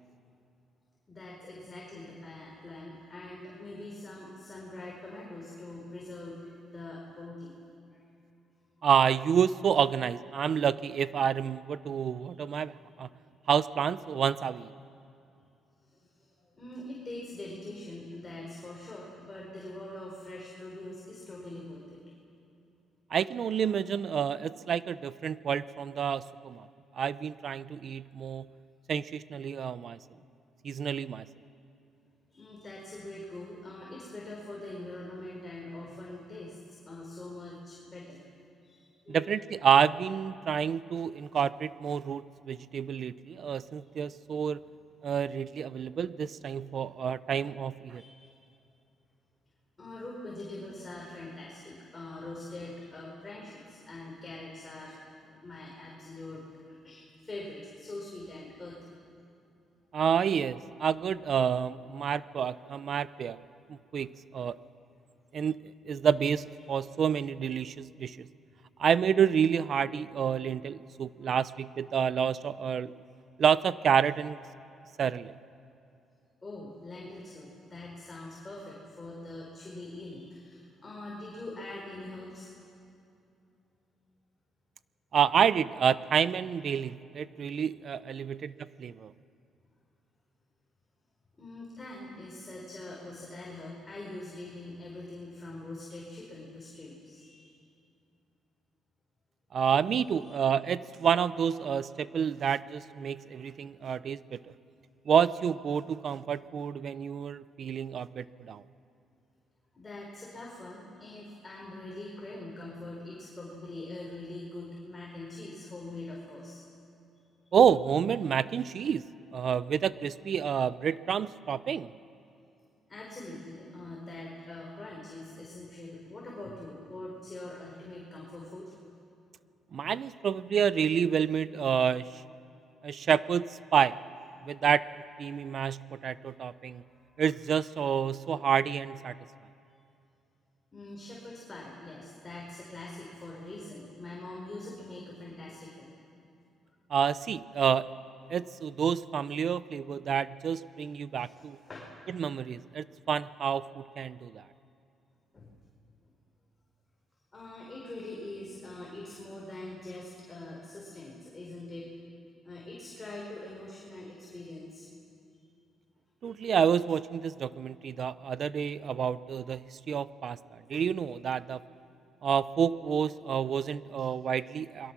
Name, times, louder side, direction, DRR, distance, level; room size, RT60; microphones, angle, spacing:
voice 1, 1.1-7.6 7.9-8.0 12.6-13.1 15.8-22.0 23.5-23.6 29.5-29.6 32.3-38.2 38.6-39.4 47.9-48.4 49.8-56.4 56.7-58.9 66.6-66.7 71.2-71.3 76.4-82.5 91.4-97.6 100.0-100.4 103.5-103.8 109.7-116.6 122.9-128.7 136.6-137.2 140.7-145.9 151.1-152.1 155.3-155.5 157.3-161.9 162.4-164.9, left 2 dB, 25° left, -3 dB, 4.9 m, -44 dB
voice 2, 8.8-13.1 13.5-14.7 23.1-26.7 27.0-28.5 28.9-30.0 30.6-31.3 39.1-44.6 45.0-48.0 59.9-63.4 63.7-64.6 65.3-65.6 65.9-68.3 68.8-72.9 73.4-74.4 75.0-75.3 85.1-89.1 99.5-104.4 105.1-108.6 117.5-119.0 119.3-121.9 129.7-132.2 132.8-134.0 134.4-134.8 135.2-136.8 137.2-139.1 146.9-147.9 148.3-151.6 152.1-154.4 166.2-171.6 172.2-174.9, right 7 dB, 55° right, 17 dB, 0.6 m, -29 dB
29.0 x 22.5 x 6.2 m, 2.6 s
cardioid pair, 90°, 0 cm